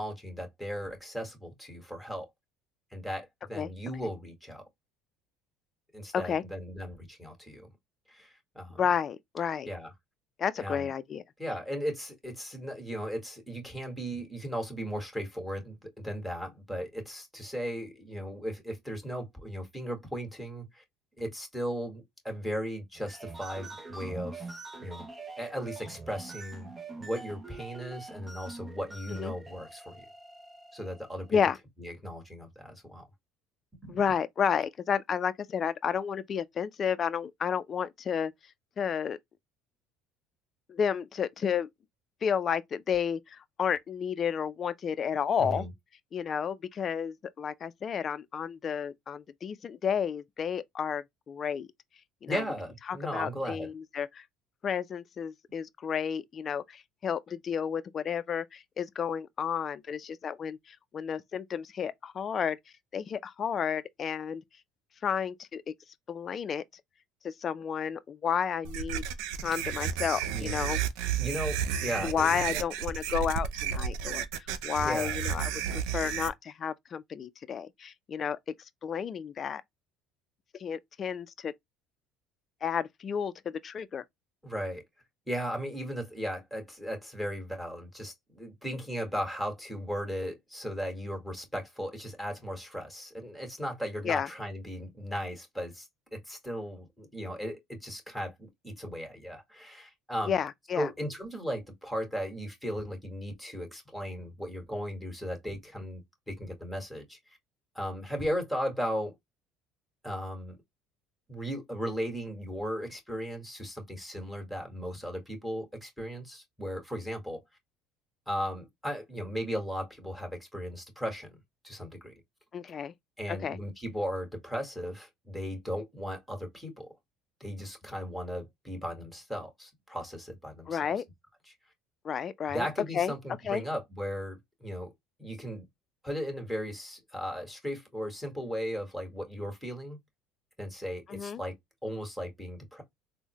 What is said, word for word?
acknowledging that they're accessible to you for help, and that then Okay, you okay, will reach out instead okay. than them reaching out to you. Um, Right, right. yeah, That's a great and idea. yeah, and it's it's n you know, it's you can be you can also be more straightforward th than that, but it's to say, you know, if if there's no, p you know, finger pointing, it's still a very justified way of, you know, a at least expressing what your pain is, and then also what you Mhm. know works for you, so that the other people Yeah. can be acknowledging of that as well. Right, right. Because I I like I said, I I don't wanna be offensive. I don't I don't want to to them to to feel like that they aren't needed or wanted at all, Mhm. you know, because like I said, on on the on the decent days, they are great. You know, we can Yeah, talk no, I'm about glad. things. Their presence is is great, you know, help to deal with whatever is going on. But it's just that when when the symptoms hit hard, they hit hard and trying to explain it to someone why I need time to myself, you know, You know yeah, why I don't want to go out tonight or why, you know, yeah. I would prefer not to have company today. You know, explaining that ten- tends to add fuel to the trigger. Right. Yeah, I mean, even if yeah, that's that's very valid. Just th thinking about how to word it so that you're respectful, it just adds more stress. And it's not that you're not Yeah. trying to be nice, but it's it's still, you know, it it just kind of eats away at you. Um, Yeah. so Yeah. in terms of like the part that you feel like you need to explain what you're going through so that they can they can get the message. Um, have you ever thought about um Re relating your experience to something similar that most other people experience, where, for example, um, I you know, maybe a lot of people have experienced depression to some degree, Okay. and Okay. when people are depressive, they don't want other people. They just kind of wanna be by themselves, process it by themselves Right. and such. Right. Right. That could be Okay. something to bring Okay. up where, you know, you can put it in a very s uh, straight or simple way of, like, what you're feeling, and say it's, Mhm. like, almost like being depressed.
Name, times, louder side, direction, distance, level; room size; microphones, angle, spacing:
voice 1, 0.0-2.3 2.9-4.6 5.9-7.7 8.1-8.8 9.7-9.9 10.6-10.9 11.4-20.8 21.2-24.5 24.8-25.1 25.4-26.7 27.0-30.0 30.7-31.4 31.8-33.1 33.8-34.0 45.4-45.7 52.3-53.7 70.3-70.7 71.2-72.6 74.8-75.2 84.4-84.8 85.3-100.4 100.7-107.4 107.7-109.1 110.0-110.6 111.3-117.4 118.3-122.1 123.2-126.9 127.4-130.8 131.5-131.6 132.5-134.9 135.2-135.7 136.0-140.0 140.6-141.5 141.8-142.8, equal, ahead, 1.6 m, -36 dB
voice 2, 6.1-6.4 8.8-9.7 10.4-11.2 29.2-29.3 31.3-31.6 33.9-38.3 38.8-39.2 40.7-41.7 42.2-45.7 46.1-51.7 52.2-52.4 52.9-54.2 54.6-62.6 62.9-64.4 65.0-65.7 66.1-66.6 67.2-69.0 69.4-70.8 72.0-78.4 78.8-79.6 80.6-81.5 82.6-84.0 94.0-94.3 100.3-100.9 122.5-122.9 123.3-123.6 130.7-131.0 132.0-132.7 132.9-133.1 133.5-133.6 141.1-141.4, left 7 dB, 40° left, 0.4 m, -31 dB
sound 1, 22.9-31.2, right 3 dB, 20° right, 0.7 m, -45 dB
sound 2, 68.6-76.3, right 9 dB, 75° right, 0.5 m, -32 dB
3.7 x 2.1 x 2.9 m
supercardioid pair, 100°, 0 cm